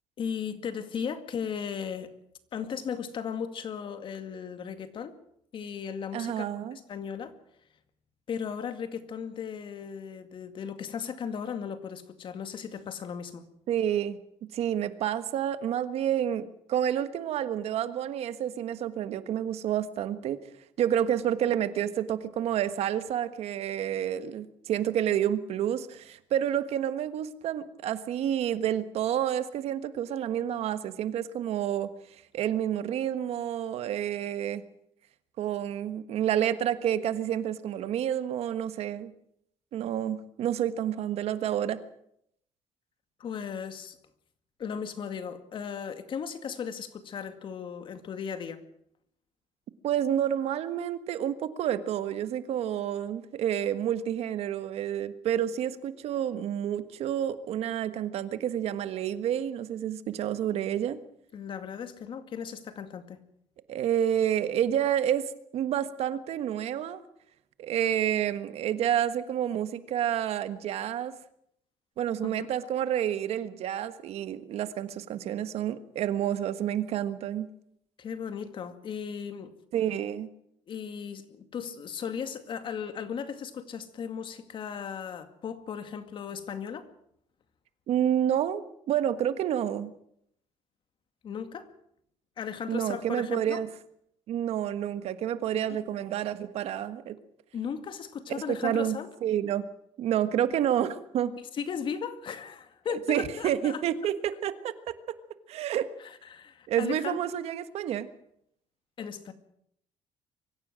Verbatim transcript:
Y te decía que antes me gustaba mucho el reggaetón y la música Ajá. española, pero ahora el reggaetón de, de, de lo que están sacando ahora no lo puedo escuchar. No sé si te pasa lo mismo. Sí, sí, me pasa. Más bien, con el último álbum de Bad Bunny, ese sí me sorprendió que me gustó bastante. Yo creo que es porque le metió este toque como de salsa que siento que le dio un plus. Pero lo que no me gusta así del todo es que siento que usan la misma base. Siempre es como el mismo ritmo, eh, con la letra que casi siempre es como lo mismo. No sé, no, no soy tan fan de las de ahora. Pues lo mismo digo. Eh, ¿qué música sueles escuchar en tu, en tu día a día? Pues normalmente un poco de todo, yo soy como eh, multigénero, eh, pero sí escucho mucho una cantante que se llama Leivey, no sé si has escuchado sobre ella. La verdad es que no. ¿Quién es esta cantante? Eh, ella es bastante nueva, eh, ella hace como música jazz, bueno, su meta es como revivir el jazz y las can- sus canciones son hermosas, me encantan. Qué bonito. ¿Y, Sí. y tú solías, a- al- alguna vez escuchaste música pop, por ejemplo, española? No, bueno, creo que no. ¿Nunca? Alejandro No, Sanz, ¿qué por me ejemplo. podrías? No, nunca. ¿Qué me podrías recomendar así para eh, ¿Nunca has escuchado a escuchar Alejandro un... Sanz? Sí, no. No, creo que ¿Y no. sigues viva? Sí. ¿Es muy Alejandro, famoso allá en España? en España.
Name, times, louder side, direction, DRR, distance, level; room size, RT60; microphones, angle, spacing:
voice 1, 0.2-2.1 2.5-5.1 5.5-6.5 6.7-7.3 8.3-13.5 43.2-44.0 44.6-48.6 61.3-63.2 72.2-72.4 78.0-79.5 80.7-86.9 91.2-91.7 92.4-93.6 95.5-95.8 97.5-99.1 101.5-103.8 106.0-107.2 109.0-109.3, left 7 dB, 45° left, 9 dB, 2.2 m, -36 dB
voice 2, 6.1-6.8 13.7-14.2 14.5-20.4 20.8-34.6 35.4-39.1 39.7-41.8 49.8-61.0 63.7-67.0 67.6-71.1 72.0-77.5 79.7-80.3 87.9-89.9 92.7-93.7 94.3-97.2 98.3-99.0 99.2-99.6 100.0-101.3 103.1-104.9 105.5-105.9 106.7-108.1, right 10 dB, 65° right, 12 dB, 1.4 m, -29 dB
24.0 x 15.5 x 7.6 m, 0.72 s
cardioid pair, 120°, 11 cm